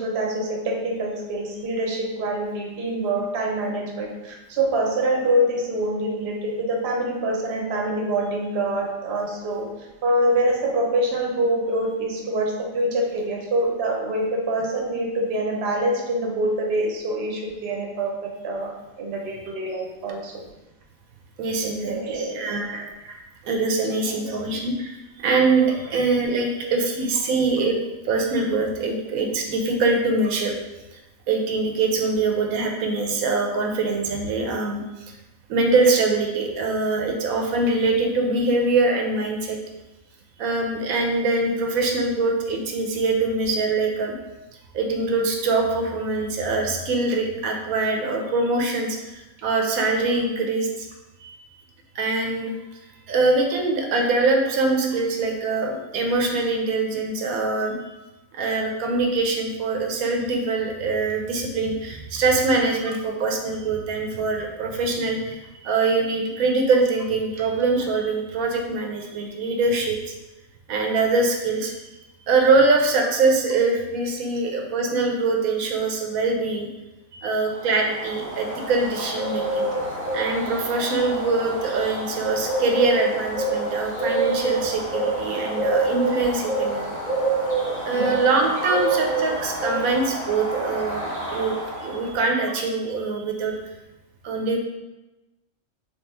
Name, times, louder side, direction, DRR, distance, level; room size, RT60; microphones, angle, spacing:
voice 1, 0.0-9.6 10.0-18.7 19.0-20.3 21.6-22.6 23.0-23.2 24.1-24.6 26.6-26.7 87.9-88.1 88.5-88.7, right 1 dB, 55° right, 0 dB, 0.9 m, -25 dB
voice 2, 21.4-22.9 23.4-27.8 28.0-30.5 30.9-31.0 31.3-35.1 35.5-39.6 40.4-44.1 44.7-50.9 51.2-51.4 51.9-52.5 53.1-57.8 58.3-70.1 70.7-71.9 72.3-76.7 77.1-79.7 80.1-86.9 87.8-93.5 94.2-94.6, right 3 dB, 85° right, 2 dB, 1.0 m, -23 dB
sound 1, 77.5-92.1, right 2 dB, 35° right, 0.9 m, -27 dB
3.2 x 3.0 x 3.3 m, 1.0 s
omnidirectional pair, 1.5 m